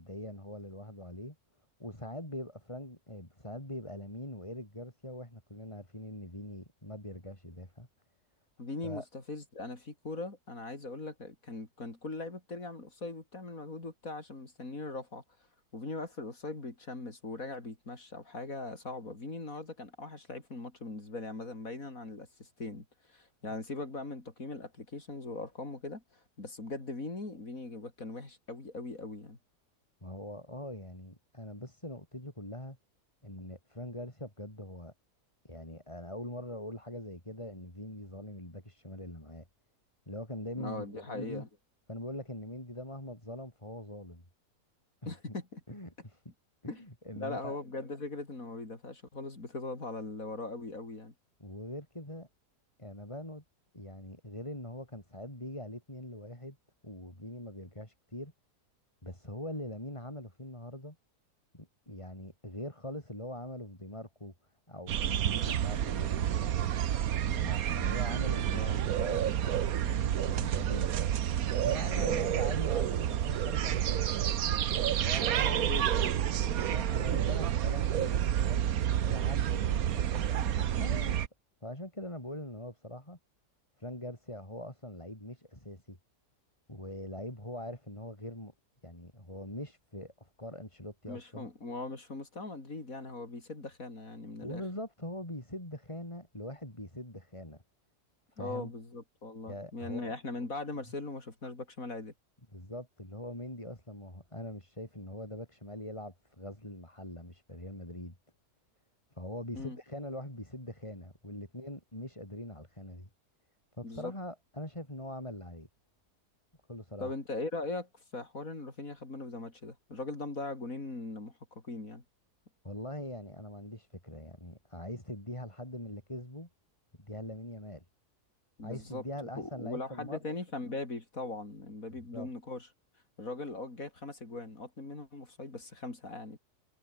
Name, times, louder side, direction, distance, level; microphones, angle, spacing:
voice 1, 0.0-1.4 1.8-7.9 8.8-9.0 30.0-32.8 33.2-34.9 35.4-39.5 40.1-41.4 41.9-44.2 45.7-46.2 46.6-47.6 51.4-52.3 52.8-53.4 53.7-56.6 56.8-58.3 59.0-61.0 61.5-64.3 64.7-66.7 67.2-70.9 71.6-74.0 75.0-75.7 76.4-78.6 79.0-81.2 81.6-83.2 83.8-86.0 86.7-88.5 88.8-91.5 94.4-97.6 98.3-98.7 99.4-100.1 102.5-108.1 109.2-113.1 113.8-115.7 116.7-117.1 122.6-126.5 127.0-127.8 128.6-130.2 132.1-132.3, left 1 dB, 20° left, 6.2 m, -42 dB
voice 2, 8.6-15.2 15.7-29.4 40.6-41.5 45.1-45.6 46.7-46.8 47.1-51.1 68.5-68.8 72.0-72.3 75.5-76.2 91.1-94.6 98.4-102.1 109.5-109.8 113.8-114.1 117.0-122.0 128.6-129.0 129.3-132.7 133.2-136.4, left 3 dB, 55° left, 4.6 m, -40 dB
sound 1, 64.9-81.3, right 10 dB, 65° right, 1.3 m, -29 dB
omnidirectional pair, 1.7 m